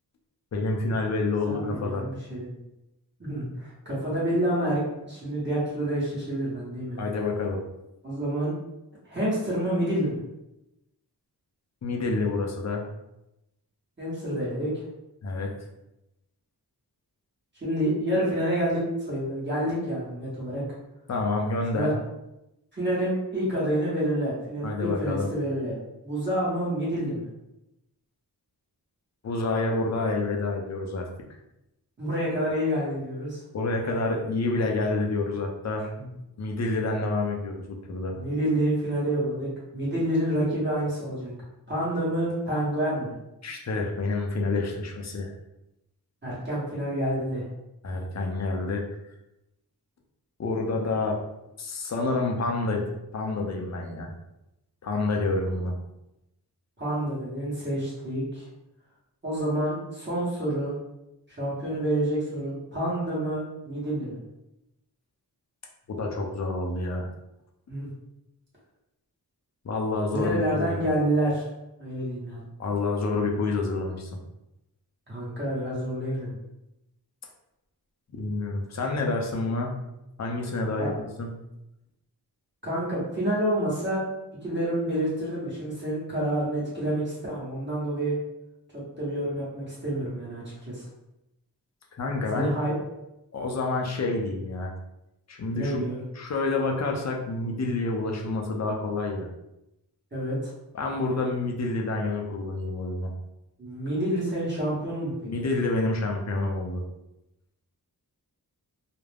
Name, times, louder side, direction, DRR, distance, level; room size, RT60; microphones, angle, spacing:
voice 1, 0.5-2.0 7.0-7.6 11.8-12.8 15.2-15.5 21.1-21.9 24.6-25.3 29.2-31.1 33.5-35.9 36.4-38.1 43.4-45.3 47.8-48.8 50.4-51.2 51.6-54.1 54.8-55.7 65.9-67.1 69.6-70.9 72.6-74.2 78.1-79.8 80.2-81.3 92.0-92.6 93.3-94.7 95.3-95.8 96.2-99.3 100.7-103.1 105.3-106.8, left 3 dB, 45° left, 1 dB, 0.5 m, -28 dB
voice 2, 1.5-2.6 3.2-7.1 8.0-8.5 9.0-10.2 14.0-14.7 17.6-20.6 21.7-21.9 22.7-25.8 26.0-27.3 32.0-33.4 36.0-36.1 38.1-41.3 41.7-43.1 46.2-47.5 56.8-58.4 59.2-60.7 61.4-64.2 67.7-67.9 70.1-71.5 71.8-72.5 75.1-76.3 80.8-80.9 82.6-84.0 84.4-88.1 88.7-90.8 92.3-92.7 95.5-96.0 100.1-100.4 103.6-105.1, right 1 dB, 30° right, -8 dB, 0.9 m, -28 dB
2.4 x 2.0 x 3.3 m, 0.90 s
wide cardioid pair, 140°, 40 cm